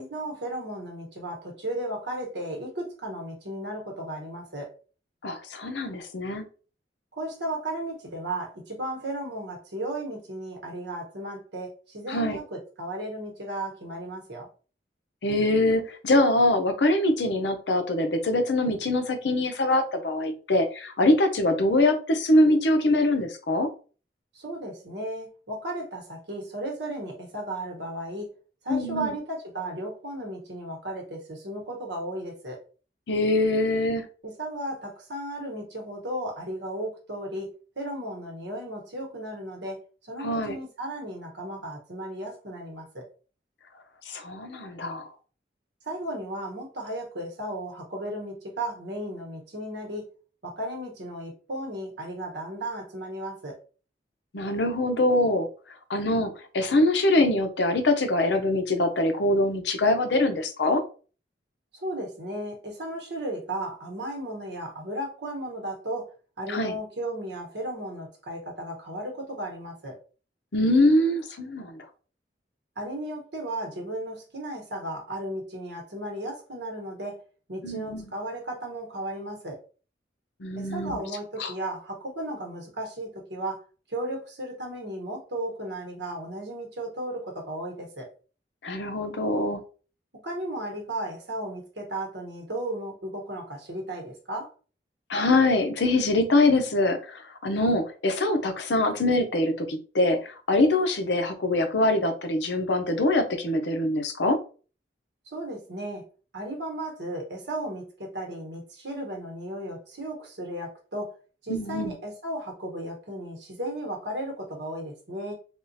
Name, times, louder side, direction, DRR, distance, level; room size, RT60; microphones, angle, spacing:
voice 1, 0.0-4.7 7.1-14.5 24.3-28.3 28.6-32.6 34.2-43.1 45.8-50.1 50.4-53.6 61.7-66.1 66.4-70.0 72.8-77.2 77.5-79.6 80.6-83.6 83.9-88.1 90.2-94.5 105.3-106.0 106.3-111.1 111.4-115.3, right 1 dB, 75° right, 1 dB, 1.1 m, -35 dB
voice 2, 5.2-6.4 12.1-12.4 15.2-23.7 28.7-29.2 33.1-34.0 40.2-40.6 44.1-45.1 54.3-55.5 55.9-60.8 66.5-66.7 70.5-71.8 77.6-78.1 80.4-81.0 81.4-81.5 88.6-89.6 95.1-104.4 111.5-111.9, left 2 dB, 80° left, 6 dB, 0.7 m, -24 dB
3.5 x 2.4 x 2.7 m, 0.37 s
head